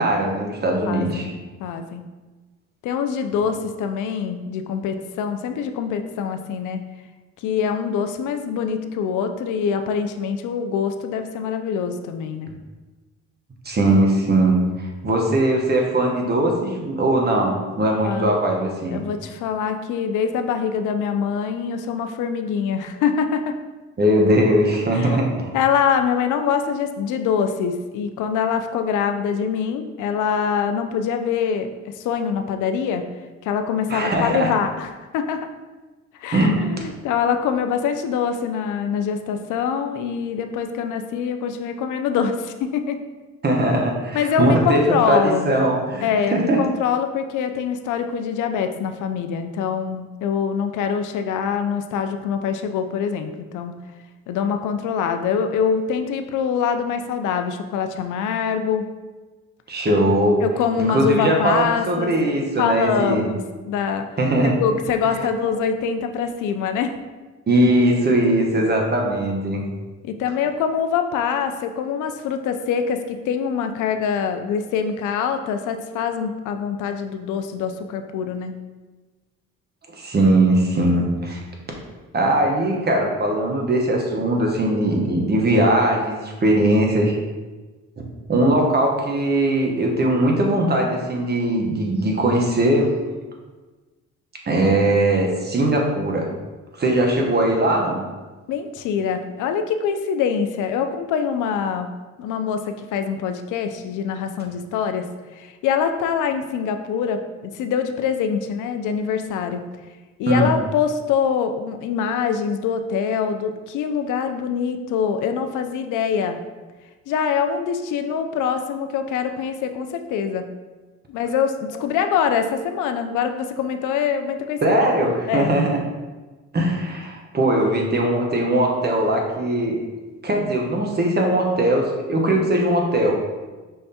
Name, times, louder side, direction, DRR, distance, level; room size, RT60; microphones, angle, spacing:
voice 1, 0.0-1.3 13.6-19.0 24.0-25.5 33.9-34.5 36.3-36.7 43.4-44.8 45.1-46.6 59.7-60.4 60.8-63.3 64.2-64.6 65.2-65.3 67.5-69.6 80.0-81.4 82.1-87.2 88.0-92.9 94.5-96.3 96.8-98.0 110.3-110.5 124.6-125.8 126.5-129.8 130.2-133.1, right 1 dB, 35° right, 1 dB, 1.0 m, -20 dB
voice 2, 0.9-1.3 1.6-2.0 2.8-6.8 7.4-12.5 18.0-18.4 18.9-23.6 24.9-25.2 25.5-33.1 33.4-35.5 36.2-43.0 44.1-45.5 46.0-53.7 54.3-58.9 60.4-62.1 62.6-64.1 64.6-67.0 70.0-78.6 98.5-101.9 102.2-109.6 110.2-116.4 117.1-120.5 121.1-124.8 125.3-125.5, left 7 dB, 80° left, 7 dB, 0.5 m, -24 dB
5.7 x 3.2 x 2.8 m, 1.2 s
cardioid pair, 90°, 30 cm